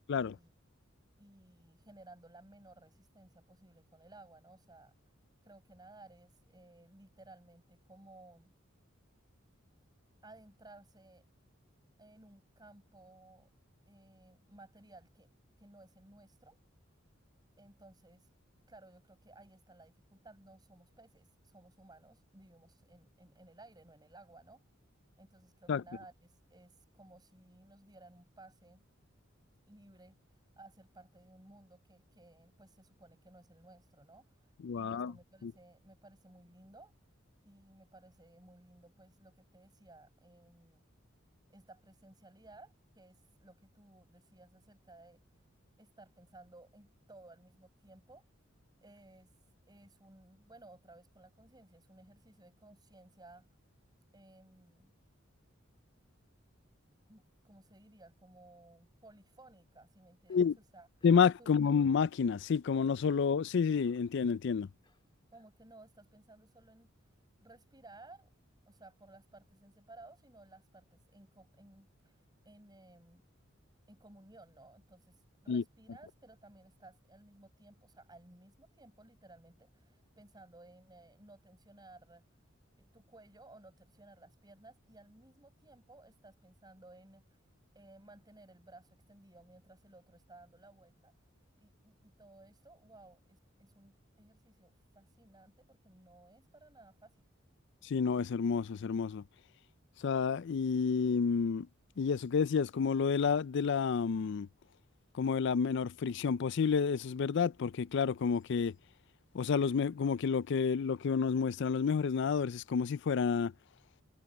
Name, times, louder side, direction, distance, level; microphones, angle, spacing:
voice 1, 0.1-0.5 1.2-4.9 5.4-8.5 10.2-11.2 12.0-13.5 13.8-15.3 15.6-16.6 17.6-18.3 18.7-24.6 25.2-28.8 29.7-36.9 37.4-40.9 41.5-45.2 45.8-48.3 48.8-49.3 49.7-53.5 54.1-54.9 57.1-60.9 61.4-61.5 65.3-66.9 67.4-68.3 68.7-73.2 73.9-82.3 82.8-87.4 87.7-91.1 91.6-97.3, right 2 dB, 20° right, 6.1 m, -58 dB
voice 2, 34.6-35.1 35.4-35.5 60.3-60.5 61.0-64.7 75.5-75.6 97.8-99.2 100.0-101.7 102.0-104.5 105.1-108.7 109.3-113.5, left 6 dB, 60° left, 0.4 m, -30 dB
Cough, 60.3-60.6 61.0-61.3 61.6-62.0 63.8-64.2 64.8-65.6, left 3 dB, 25° left, 3.5 m, -70 dB
head